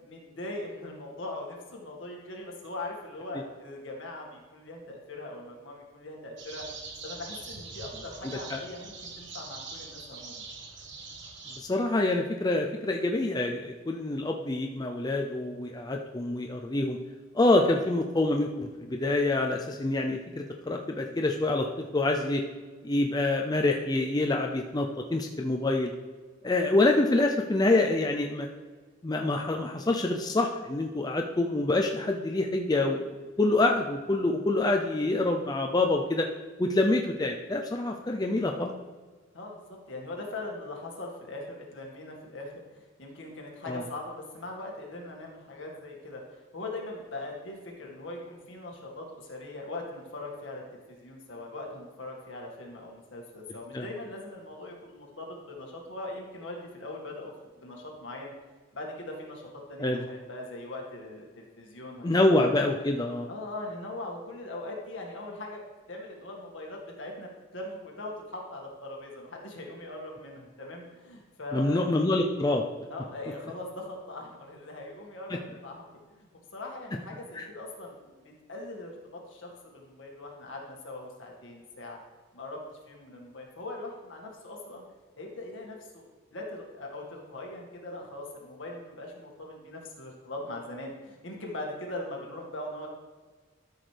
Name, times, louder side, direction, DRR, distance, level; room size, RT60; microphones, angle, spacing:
voice 1, 0.0-6.7 7.0-10.4 39.3-50.6 51.0-58.3 58.7-62.4 63.3-71.8 72.9-75.8 76.1-82.0 82.3-84.8 85.2-86.1 86.3-92.9, left 2 dB, 65° left, -1 dB, 1.9 m, -41 dB
sound 1, 6.4-11.6, right 4 dB, 60° right, 1.2 m, -43 dB
voice 2, 8.2-8.6 11.6-17.0 17.3-21.7 21.9-22.4 22.8-25.9 26.4-28.5 29.0-33.0 33.4-36.3 36.6-38.7 43.7-43.8 53.7-53.8 59.8-60.0 62.0-63.3 71.5-72.6 75.3-75.4 77.3-77.5, left 2 dB, 20° left, 2 dB, 0.4 m, -26 dB
13.0 x 6.1 x 3.3 m, 1.4 s
head